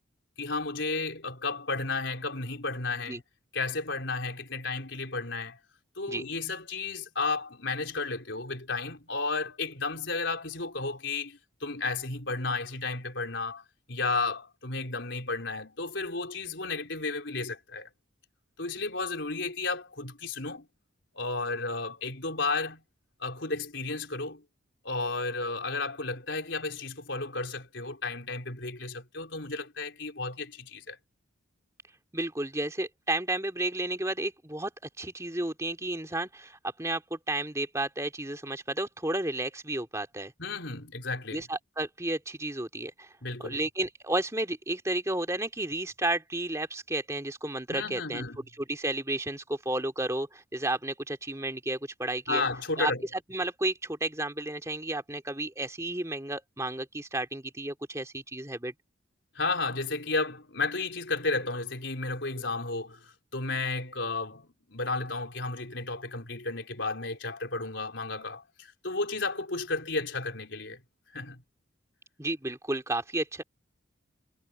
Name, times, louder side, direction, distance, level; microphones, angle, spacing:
voice 1, 0.4-3.2 3.5-5.6 6.0-13.6 13.9-17.9 18.6-20.7 21.1-22.8 23.2-24.4 24.8-31.0 40.4-41.5 43.2-43.6 47.7-48.4 52.3-53.1 59.3-70.8 71.1-71.4, left 3 dB, 65° left, 4.2 m, -33 dB
voice 2, 32.1-34.7 35.0-40.3 41.3-43.1 43.4-52.4 52.8-52.9 53.3-58.7 72.2-73.4, right 2 dB, 15° right, 2.7 m, -32 dB
head